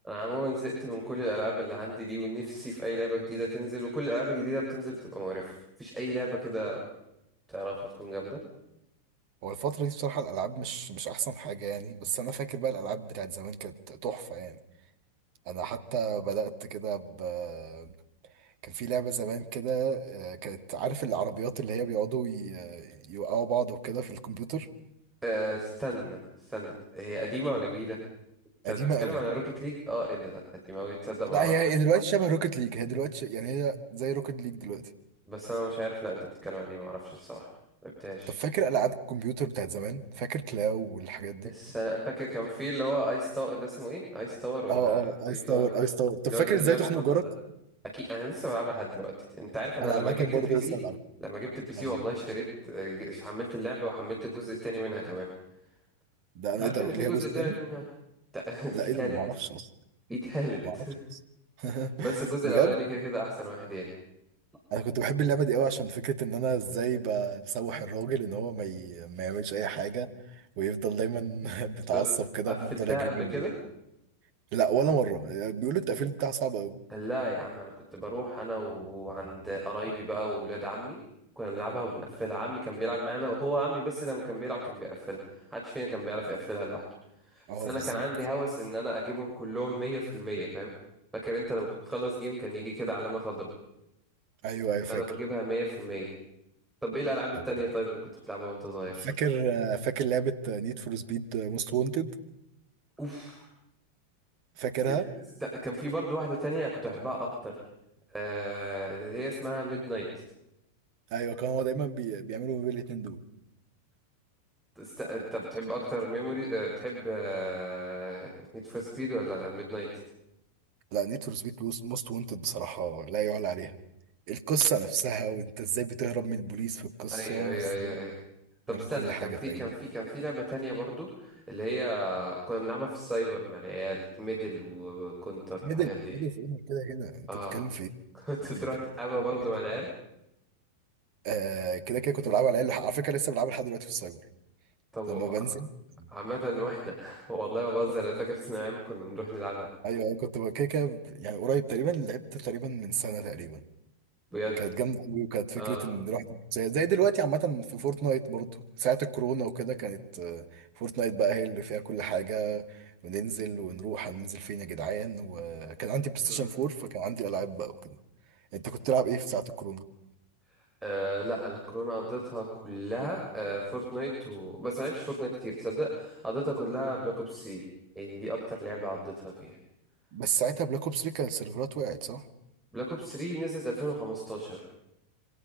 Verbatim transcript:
انا عموما زهقت من كل الالعاب اللي عندي دي، ونفسي في اي لعبه جديده تنزل، وكل الالعاب الجديده بتنزل بتبقى مقرفه. مفيش اي لعبه كده تعرفها تكون جامده. هو الفترة دي بصراحة الألعاب مش مش أحسن حاجة يعني، بس أنا فاكر بقى الألعاب بتاعت زمان كانت تحفة يعني. أنا حتى بدأت كده ب كان في لعبة زمان كده. آه، كانت عارف العربيات اللي هي بيقعدوا ي- يوقعوا بعض وكده في الكمبيوتر. آه، استنى استنى، هي قديمه ولا جديده؟ انت قديمة بتتكلم على قوي. روكيت ليج؟ اه ايه ده، قديمه قوي، تصدق ما لا، هي هي اعرفش. دلوقتي شبه روكيت ليج، هي دلوقتي ش... يعني هي زي روكيت ليج دلوقتي. بس انا مش عارف، لا انت بتتكلم عن ايه، ما اعرفش الصراحه، ما طب لعبتهاش. فاكر ألعاب الكمبيوتر بتاعت زمان؟ فاكر كلاو والحاجات دي؟ لسه فاكر كان في اللي هو ايس تاور، ده اسمه ايه، ايس تاور اه اه، ولا ايس اللي تاور، هو ايس تاور. طب اللي هو فاكر ازاي تخنق جارك؟ جارك؟ اكيد انا لسه بلعبها لحد دلوقتي. انت عارف انا انا لما عامة جبت برضه البي لسه بلعبها. سي، لما جبت البي سي والله اشتريت، آه، حملت اللعبه وحملت الجزء الثاني منها كمان. ده انا عارف ده ان في ليها جزء جزء تاني؟ تالت منها؟ تا- لا، في ايه ده؟ ما تالت، اعرفش اصلا. في ما اعرفش تالت. اصلا. بس الجزء الاولاني بجد. كده كده احسن واحد يعني. انا كنت بحب اللعبه دي قوي عشان فكره ان انا ازاي ب- بسوح الراجل ان هو ما, ي... ما يعملش اي حاجه، ويفضل دايما متعصب كده، وانا افضل قفلتها قبل اجيب. كده. لا، ولا مره. بيقولوا التقفيل بتاعها صعب قوي. لا يا عم، انا كنت بروح انا وعند قرايبي بقى واولاد عمي، كنا بنلعبها وبنقفلها. عمي كان بيلعب معانا، وهو عمي بس لما كان بيلعب كان بيقفلها، محدش فينا كان بيعرف يقفلها لوحده. بس اه، انا كان عندي بالظبط. هوس ان انا اجيبهم كلهم مية في المية، فاهم؟ فاكر انت لما كنت تخلص جيم كان يجي كده علامة خضراء؟ ايوه ايوه، انا فاكر. بجيبها مية في المية. طب ايه الالعاب التانية طيب اللي كنت بتلعبها وانت صغير؟ فاكر فاكر لعبه نيد فور سبيد موست وونتد؟ اوف. فاكرها. است- كان في برضه واحدة تانية كنت بحبها اكتر، آه هي اسمها ميد نايت. ايوه، كان هو دايما بي... بيعملوا ما بين الاتنين دول. است- انت بتحب اكتر ميموري، آه، بتحب نيد فور سبيد ولا ميد نايت؟ لا، نيد فور سبيد موست وونتد بصراحه لا يعلى عليها. القصه نفسها، وانت ازاي بتهرب من البوليس في القصه، ايوه ايوه ايوه وازاي ايوه. طب بيعملوا كل استنى، كان حاجه في كان تقريبا. في كان في لعبة تانية برضو، اللي هي كنا بنلعبها في السايبر مع العيال، ميدل وكونتر والحاجات ميدل ميدل دي. في ايه كده كده؟ انت بتتكلم في اه ايه؟ كنت تروح تلعبها برضو مع العيال. آه، كده كده كنت بلعبها على العيال، على فكره لسه بلعبها لحد دلوقتي في السايبر طب لما بنزل. عامة واحنا والله ما بهزر، انا فاكر في ثانوية عامة كنا بنروح نلعبها. ايوه ايوه، كنت ب- كده كده يعني قريب تقريبا، لعبت تقريبا من سنه تقريبا. كانت بجد. جامده قوي، وكانت فكره ان اه. نروح زي, زي دلوقتي عامه في فورتنايت برضه ساعه الكورونا وكده، كانت آه، فورتنايت بقى هي اللي فيها كل حاجه. وننزل ونروح، هننزل فين يا جدعان؟ وكان عندي بلاي ستيشن مم. فور، فكان عندي العاب بقى وكده. انت كنت تلعب ايه في ساعه الكورونا؟ آه لا، انا الكورونا قضيتها كلها آه فورتنايت و... بس ما لعبتش فورتنايت كتير تصدق. قضيتها كلها بلاك اوبس ثلاثة، يعني دي اكتر لعبه قضيتها فيها. بس ساعتها بلاك اوبس ثري كانت السيرفرات وقعت، صح؟ بلاك اوبس ثلاثة نزلت ألفين وخمستاشر.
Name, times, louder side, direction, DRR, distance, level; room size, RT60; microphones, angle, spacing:
voice 1, 0.0-6.9 7.5-8.4 25.2-28.0 28.6-31.5 35.3-37.5 37.8-38.3 41.4-45.8 46.3-47.2 47.9-50.7 51.2-55.3 56.6-57.8 58.3-59.2 60.1-60.9 61.6-63.9 71.9-72.0 72.5-73.5 76.9-81.0 81.4-86.8 87.3-90.7 91.2-93.5 94.9-96.1 96.8-98.0 98.3-99.1 103.0-103.5 104.8-105.0 105.4-107.5 108.1-110.0 114.8-119.9 127.1-128.1 128.7-136.1 137.3-137.6 138.1-139.9 144.9-145.3 146.1-149.7 154.3-154.6 155.6-155.8 166.3-166.5 170.8-177.6 177.9-179.6 182.7-184.6, right 1 dB, 10° right, -2 dB, 6.2 m, -34 dB
voice 2, 9.4-14.6 15.5-17.9 18.6-24.7 28.6-29.2 31.3-34.8 38.3-41.5 44.7-47.3 49.8-51.0 51.8-52.0 56.4-57.6 58.7-59.7 60.6-60.8 61.1-61.2 61.6-62.8 64.7-70.1 70.6-73.4 74.5-76.7 87.5-88.0 94.4-95.0 99.0-102.2 104.6-105.1 111.1-113.2 120.9-123.7 124.3-128.1 128.7-129.7 135.6-137.9 138.5-138.6 139.1-139.5 141.2-144.2 145.1-145.7 146.0-146.1 149.8-153.6 154.6-156.2 156.5-158.5 158.8-168.0 168.5-169.8 180.1-182.2, right 7 dB, 45° right, 10 dB, 2.2 m, -31 dB
27.0 x 25.5 x 5.6 m, 0.82 s
figure-of-eight pair, 90°, 0 cm